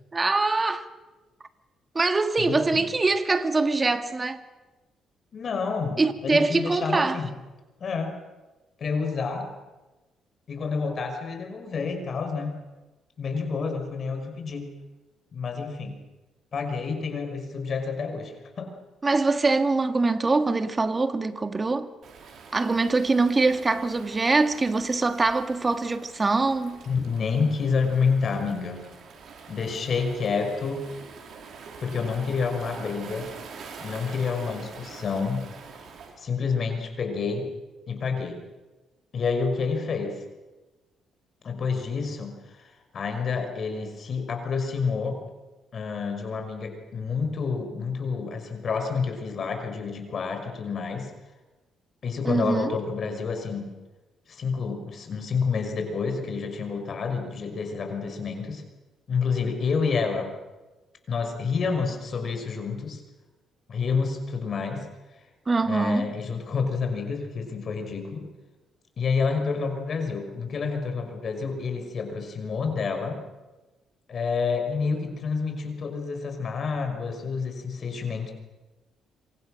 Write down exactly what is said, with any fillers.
Ah, mas assim, você nem queria ficar com os objetos, né? Não, E a teve gente que deixava comprar. assim, é, pra eu usar. E quando eu voltasse eu ia devolver e tal, né? Bem de boas, não fui nem eu que pedi. Mas enfim, paguei e tenho esses objetos até hoje. Mas você não argumentou quando ele falou, quando ele cobrou? Argumentou que não queria ficar com os objetos, que você só tava por falta de opção. Nem quis argumentar, amiga. Deixei quieto, porque eu não queria uma briga, não queria uma discussão. Simplesmente peguei e paguei. E aí o que ele fez? Depois disso, ainda ele se aproximou ah, de uma amiga muito, muito assim, próxima que eu fiz lá, que eu dividi quarto e tudo mais. Isso quando ela voltou Uhum. pro Brasil, assim, cinco, uns cinco meses depois que ele já tinha voltado de- desses acontecimentos. Inclusive, eu e ela, nós ríamos sobre isso juntos, ríamos tudo mais, Aham. é, e junto com outras amigas, porque assim foi ridículo. E aí ela retornou pro Brasil. No que ela retornou pro Brasil, ele se aproximou dela, é, e meio que transmitiu todas essas mágoas, todos esses sentimentos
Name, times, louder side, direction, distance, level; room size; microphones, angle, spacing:
voice 1, 0.1-0.9 2.0-4.4 6.0-7.2 19.0-21.9 22.5-26.8 52.3-52.7 65.5-66.1, right 3 dB, 25° right, 2.0 m, -23 dB
voice 2, 2.4-2.8 5.3-7.3 7.8-8.2 8.8-9.5 10.5-12.6 13.2-14.7 15.3-16.0 16.5-18.7 26.9-28.8 29.5-30.9 31.8-33.3 33.8-35.4 36.2-37.5 37.9-38.4 39.1-40.2 41.4-45.2 45.7-51.1 52.0-53.8 54.3-58.6 59.1-60.3 61.1-63.0 63.7-64.9 65.6-68.3 69.0-73.2 74.1-78.3, left 5 dB, 50° left, 5.7 m, -29 dB
Waves surf, 22.0-36.2, right 5 dB, 65° right, 4.9 m, -45 dB
27.0 x 25.5 x 6.6 m
cardioid pair, 90°, 0 cm